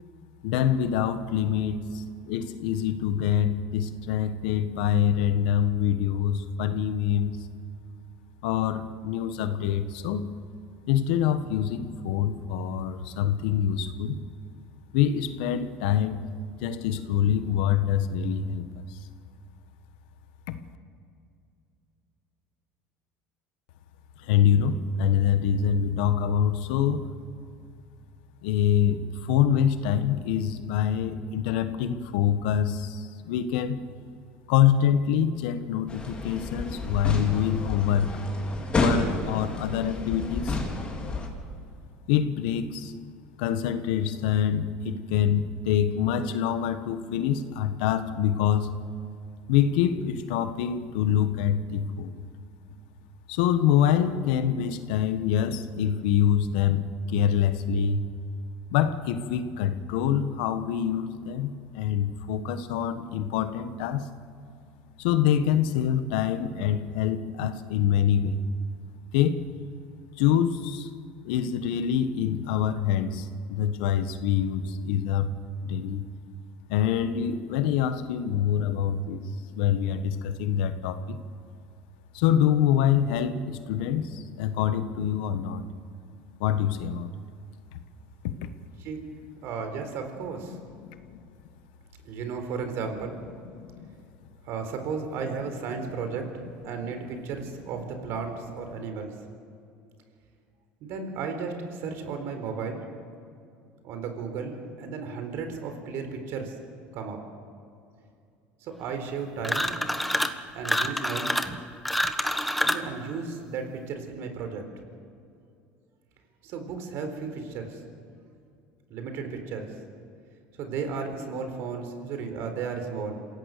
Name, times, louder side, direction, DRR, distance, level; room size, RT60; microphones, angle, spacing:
voice 1, 0.4-7.3 8.4-10.2 10.9-14.2 14.9-16.2 16.6-18.6 18.9-19.0 20.5-20.6 24.2-27.1 28.4-33.8 34.5-38.1 38.7-40.6 42.1-42.9 43.4-48.7 49.5-52.1 53.3-58.0 58.7-64.1 65.0-68.4 69.1-69.5 70.2-70.9 71.2-75.3 75.6-76.0 76.7-79.2 79.6-81.2 82.1-85.6 86.4-87.1 90.5-91.2 93.5-93.9, left 9 dB, 85° left, 11 dB, 1.3 m, -25 dB
sound 1, 35.9-41.3, left 2 dB, 25° left, 4.1 m, -30 dB
voice 2, 89.4-90.6 92.0-93.2 94.4-96.3 96.6-99.1 100.8-102.8 103.8-106.6 106.9-107.2 108.6-109.7 110.5-111.4 112.6-114.6 116.4-117.8 118.9-119.7 120.5-123.2, right 5 dB, 60° right, 6 dB, 4.1 m, -34 dB
sound 2, 109.4-110.4 110.6-112.9, equal, ahead, 1.2 m, -27 dB
27.0 x 17.0 x 6.7 m, 2.4 s
supercardioid pair, 110°, 5 cm